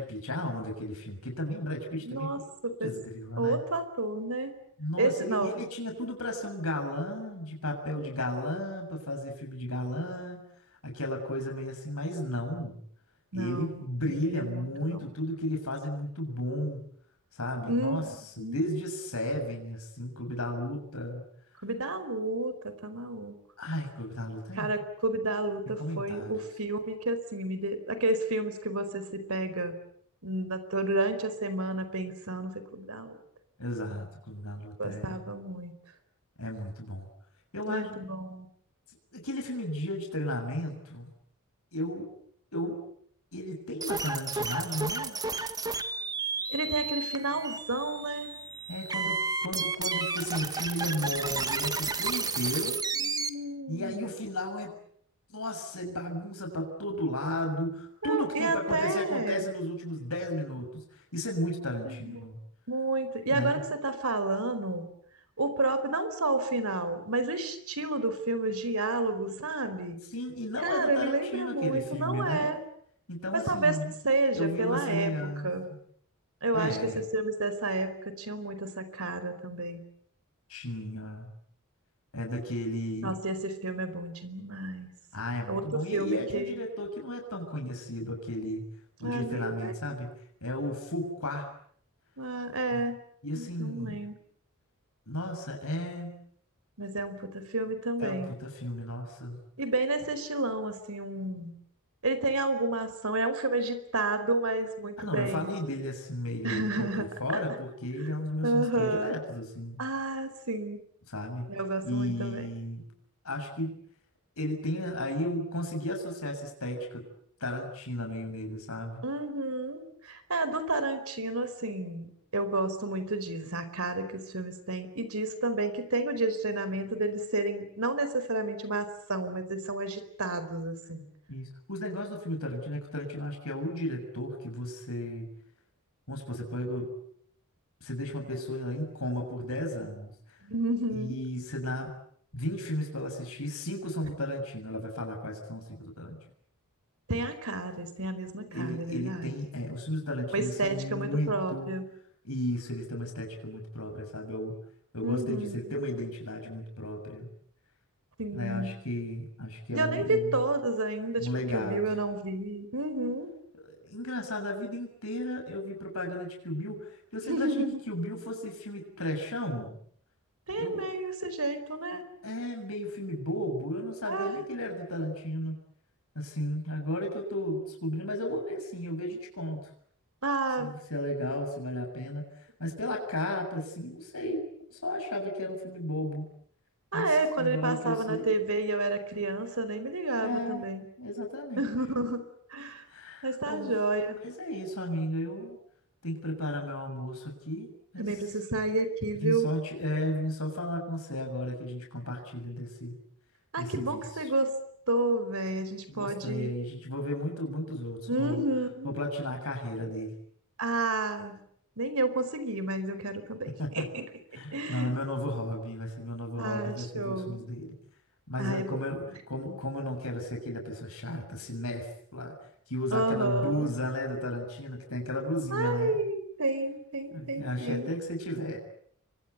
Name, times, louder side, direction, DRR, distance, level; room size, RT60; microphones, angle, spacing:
voice 1, 0.0-2.3 2.8-3.6 4.8-10.5 10.8-12.8 13.3-16.8 17.3-18.0 18.4-21.2 23.6-24.7 25.7-26.3 33.6-35.2 36.4-37.1 37.5-38.0 39.1-41.1 41.7-42.1 42.5-42.9 43.3-45.2 48.7-52.8 53.7-54.7 55.3-62.4 63.3-63.6 70.1-72.6 73.1-73.9 74.3-75.8 76.5-77.0 80.5-81.3 82.1-83.2 85.1-88.6 89.0-91.5 92.7-92.8 93.2-94.0 95.1-96.2 98.0-99.4 105.0-109.8 111.1-111.5 111.8-112.8 113.2-113.8 114.4-117.1 117.4-119.0 131.3-135.3 136.1-136.9 137.8-140.1 140.9-141.9 142.3-146.2 148.5-151.7 152.2-154.6 154.9-157.3 158.3-160.4 161.2-161.9 163.6-169.8 170.6-170.9 172.2-175.6 176.2-179.6 180.6-182.2 182.6-186.3 186.9-188.4 190.2-190.7 191.0-191.7 192.9-193.7 194.1-195.6 196.0-197.7 197.9-198.2 199.1-202.9 203.6-204.0 205.9-208.4 208.8-210.1 213.6-213.9 214.3-217.8 218.3-222.4 222.7-226.0 227.1-228.6, left 1 dB, 75° left, 3 dB, 6.9 m, -34 dB
voice 2, 2.0-2.9 3.4-4.5 5.0-5.5 13.3-15.0 17.7-18.6 21.6-23.3 24.5-29.7 30.2-33.1 34.8-35.7 37.7-38.5 46.5-48.3 53.0-54.1 58.0-59.4 61.8-62.2 62.7-64.9 65.4-70.0 70.6-72.6 73.3-73.7 74.0-75.6 76.4-79.8 83.0-84.9 85.5-86.5 89.0-89.7 92.2-93.0 93.3-94.1 96.8-98.3 99.6-101.5 102.0-105.5 106.4-107.1 108.4-109.2 109.8-110.8 111.5-112.5 119.0-131.0 140.4-141.2 147.1-149.3 150.3-151.8 155.0-155.7 158.2-158.8 159.7-163.3 167.2-167.8 170.5-172.0 174.1-174.5 180.2-180.7 186.9-190.8 191.6-192.2 192.5-192.8 193.2-194.2 198.0-199.5 203.5-204.5 204.9-206.5 208.1-209.0 210.6-211.4 211.8-214.1 214.5-214.9 216.4-217.5 218.4-218.8 219.5-219.6 222.9-223.7 225.5-227.9, right 2 dB, 75° right, 12 dB, 4.6 m, -31 dB
sound 1, 43.8-53.3, right 4 dB, 15° right, 1.6 m, -32 dB
29.5 x 24.0 x 8.2 m, 0.64 s
head